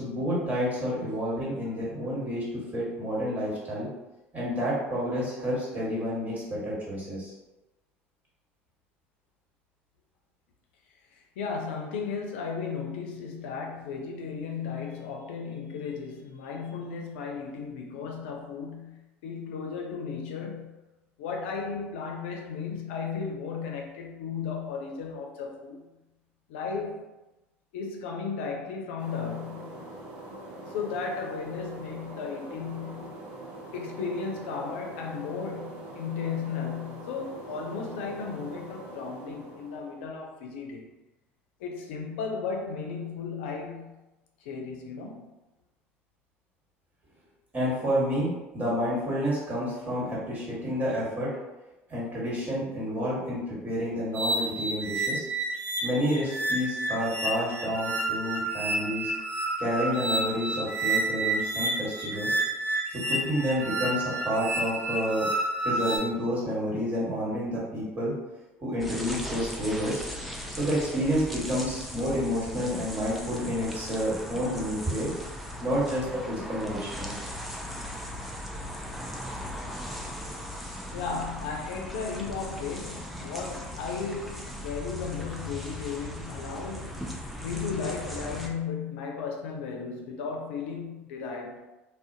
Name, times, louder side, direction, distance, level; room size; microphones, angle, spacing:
voice 1, 0.0-3.9 4.3-7.3 47.5-51.4 51.9-55.2 55.8-59.1 59.6-62.4 62.9-65.3 65.6-68.2 68.6-70.0 70.5-75.1 75.6-77.1, equal, 25° right, 1.4 m, -29 dB
voice 2, 11.1-20.8 21.2-25.8 26.5-27.1 27.7-29.9 30.6-33.2 33.7-40.9 41.6-44.0 44.4-45.3 80.9-87.0 87.4-91.7, left 5 dB, 75° left, 0.4 m, -35 dB
sound 1, 29.0-40.0, right 1 dB, 70° right, 0.8 m, -43 dB
sound 2, 54.1-66.0, right 2 dB, 45° right, 1.1 m, -30 dB
sound 3, 68.8-88.5, equal, ahead, 0.4 m, -38 dB
2.4 x 2.1 x 2.6 m
hypercardioid pair, 70°, 6 cm